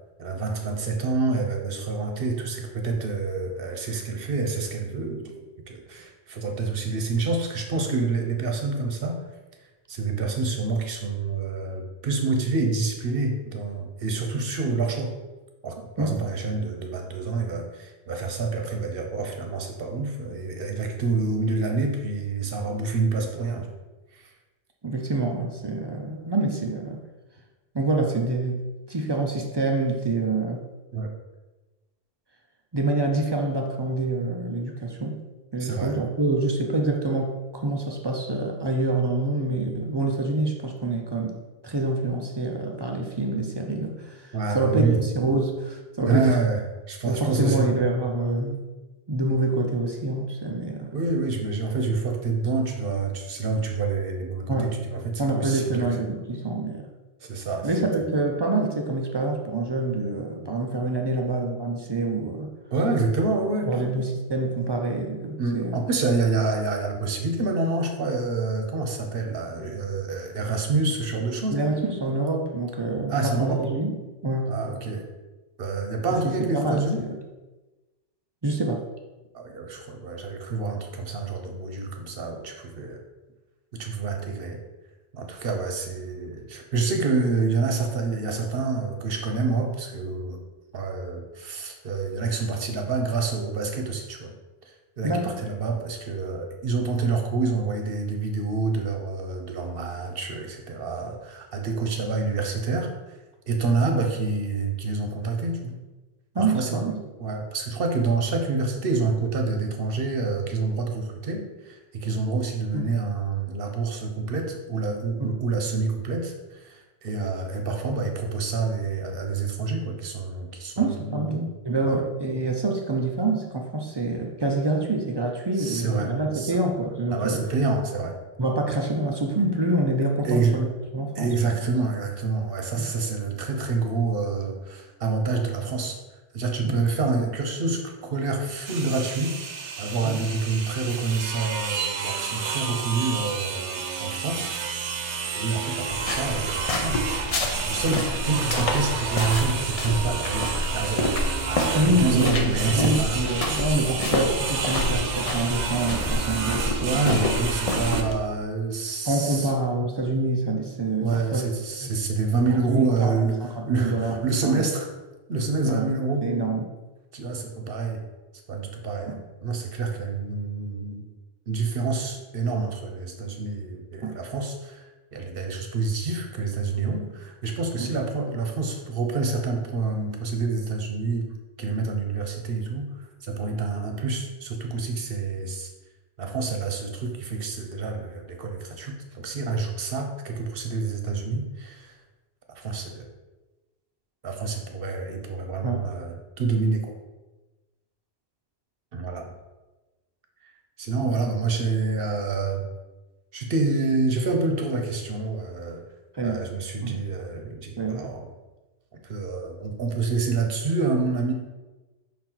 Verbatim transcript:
Elle a vingt vingt-sept ans, elle veut se réorienter et tout, c'est que peut-être euh, elle sait ce qu'elle fait, elle sait ce qu'elle veut. Donc, euh, il faudra peut-être aussi laisser une chance, parce que je pense que les, les personnes comme ça, c'est des personnes sûrement qui sont euh, plus motivées et disciplinées, dans, et surtout sûres de leur choix. Alors, par exemple, un jeune de, de vingt-deux ans, il va, il va faire ça, puis après il va dire, oh finalement c'est pas ouf, et, il va quitter au, au milieu de l'année, puis ça va bouffer une place pour rien. Effectivement, c'est, euh, non mais c'est, euh, donc voilà, c'est des différents systèmes, des, euh, ouais. des manières différentes d'appréhender euh, l'éducation. C'est vrai. Euh, je ne sais pas exactement comment ça se passe euh, ailleurs dans le monde, mais bon, aux États-Unis, je pense qu'on est quand même très influencé euh, par les films, les séries. Ouais, ça va pas être aussi rose. Ça va ouais, être, je pense, je pense forcément, il va y avoir euh, de mauvais côtés aussi. Hein, tu sais, mais, euh, oui, oui, je, en fait, une fois que tu es dedans, tu dois, tu, c'est là où tu vois les, les mauvais côtés. Ouais. Tu dis, en fait, c'est pas possible. C'est ça. Mais ça peut être euh, pas mal, tu sais, comme expérience pour un jeune de, euh, par exemple, faire une année là-bas au lycée ou. Euh, ouais, exactement, ouais. Pour les deux systèmes comparés. Mmh. En plus, il y, y, y, y a la possibilité maintenant, non, je crois, euh, comment ça s'appelle là, euh, Erasmus, ce genre de choses. L'Erasmus, c'est en Europe. Donc, euh, ah, c'est en Europe, oui. Ouais. Ah, ok. Il euh, n'y a pas un truc avec les États-Unis? Je sais pas. Ah, je crois, ouais, j'avais cru voir un truc comme ça, un genre de module comme ça, où tu pouvais, où tu pouvais intégrer. En tout cas, ouais, c'est. Je sais qu'il y en a certains, il y a certains que je connais, moi, parce que euh, euh, il y en a qui sont partis là-bas grâce au basket aussi, tu vois. Il y en a qui partaient là-bas parce qu'ils euh, ont tenté leur coup, ils ont envoyé des, des vidéos de leur, euh, de leur match, et cetera, à des coachs là-bas universitaires. Et t'en as bah, qui, qui les ont contactés, tu vois. Ah, Parfois, c'est ouais, parce que je crois que dans chaque université, ils ont un quota d'étrangers euh, qu'ils ont le droit de recruter et qu'ils ont le droit aussi de donner un, la bourse complète ou la, ou, ou la semi-complète. Et, euh, et parfois, bah, ils proposent ça à des, à des étrangers quoi, qui sont. Qui sont... Ah, et, ben, et ça aussi, comme différence, c'est qu'en France, c'est quasi gratuit. C'est gratuit. C'est vrai. Là, c'est payant. Quoi. Là-bas, c'est payant, c'est vrai. On ne va pas cracher dans la soupe non plus, on est bien content de ça. Exactement, exactement. Ouais, ça, ça c'est le très très gros euh, avantage de la France. C'est-à-dire que tu peux faire un cursus scolaire full gratuit, avoir un diplôme très reconnaissant, euh, qui sont très reconnus euh, en France. Et en fait, après ça, euh, le seul truc que tu as fait, c'est que tu as fait que tu n'as pas fait. On compare aux États-Unis, c'est ouais, des vingt mille euros euh, le, le, le semestre. Le semestre, vingt mille euros. C'est énorme. Tu vois, c'est pas pareil. C'est pas du tout pareil. Non, c'est clair qu'il y a une, une différence énorme entre les États-Unis et la France. Il y a des choses positives que les États-Unis ont. Mais je pense que si la, la France reprenne certains procédés des États-Unis, qu'ils les mettent en université et tout, ça pourrait être un, un plus. Surtout qu'aussi que c'est. La France, elle a ce truc qui fait que c'est déjà l'école est gratuite. Donc s'ils rajoutent ça, quelques procédés des États-Unis, la France, la France elle pourrait, elle pourrait vraiment euh, tout dominer, quoi. Voilà. Sinon, voilà, moi j'ai euh, j'ai fait un peu le tour de la question. Euh, euh, je me suis dit, euh, je me dis, voilà, on peut, euh, on, on peut se laisser là-dessus, hein, mon ami.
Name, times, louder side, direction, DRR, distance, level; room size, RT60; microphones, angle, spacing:
voice 1, 0.2-5.3 5.7-9.2 9.9-15.1 15.6-23.7 24.1-24.3 30.9-31.1 35.6-36.0 44.3-45.0 46.0-46.6 46.9-47.7 50.9-55.9 57.3-57.7 62.7-63.7 65.4-71.7 73.1-73.6 74.4-75.1 75.6-77.0 79.3-83.0 83.7-84.6 85.1-90.4 90.7-94.3 95.0-102.9 103.5-105.8 106.4-106.8 107.2-121.5 121.9-122.0 125.6-126.6 127.1-128.2 130.2-130.6 131.1-136.0 136.3-139.4 139.8-144.5 145.3-147.1 147.7-151.2 151.5-153.2 156.8-159.5 161.0-163.4 163.7-164.9 165.3-166.3 167.1-168.0 168.5-171.0 171.5-174.9 175.1-181.3 181.6-185.7 186.2-191.9 192.5-193.1 194.2-196.9 198.9-199.3 200.4-200.5 200.8-202.6 203.3-205.8 206.2-208.3 208.9-211.3, right 4 dB, 60° right, 4 dB, 1.0 m, -27 dB
voice 2, 24.8-27.0 27.7-30.7 32.7-35.2 35.5-41.4 41.6-46.4 47.0-48.6 49.1-51.0 54.5-54.8 55.2-56.9 57.6-62.5 63.7-65.8 71.5-74.0 74.2-74.6 76.1-77.2 78.4-78.8 95.0-95.4 106.3-107.0 112.7-112.9 115.2-115.3 120.8-127.4 128.4-130.7 130.9-131.6 132.7-132.9 136.6-136.8 140.0-140.3 151.7-157.2 159.1-161.5 161.8-162.0 162.5-164.7 165.7-165.9 166.2-166.7 169.1-169.2 174.0-174.2 177.8-178.0 195.6-195.9 206.1-206.4 206.8-207.0 207.8-208.2, right 2 dB, 40° right, 3 dB, 0.4 m, -26 dB
sound 1, 138.6-158.0, right 6 dB, 90° right, 1.0 m, -31 dB
sound 2, 145.9-158.1, left 2 dB, 40° left, 0.7 m, -28 dB
5.5 x 3.9 x 4.5 m, 1.1 s
omnidirectional pair, 1.1 m